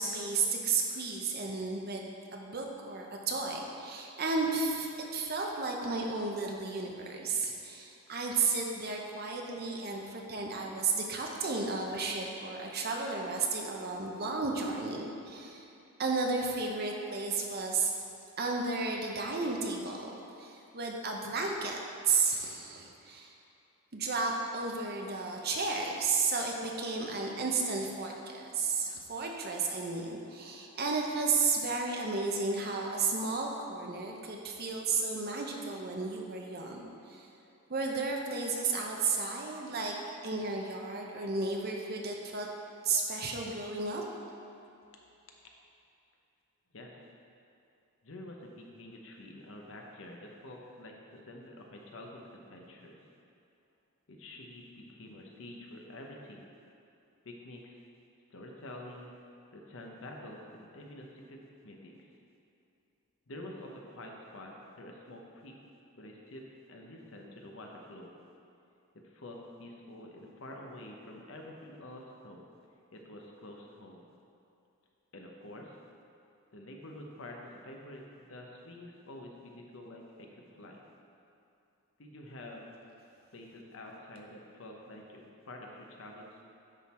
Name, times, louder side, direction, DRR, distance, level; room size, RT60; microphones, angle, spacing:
voice 1, 0.0-15.6 16.0-17.9 18.4-21.8 22.1-23.3 23.9-37.3 37.7-40.0 40.2-42.5 42.8-44.0, right 4 dB, 45° right, 0 dB, 0.7 m, -33 dB
voice 2, 48.0-53.0 54.1-56.5 57.2-57.8 58.3-59.1 59.5-62.0 63.3-65.5 66.0-68.1 68.9-72.5 72.9-74.0 75.1-75.8 76.5-80.8 82.0-82.8 83.3-86.4, left 1 dB, 60° left, 0 dB, 0.8 m, -48 dB
10.0 x 3.9 x 4.2 m, 2.6 s
head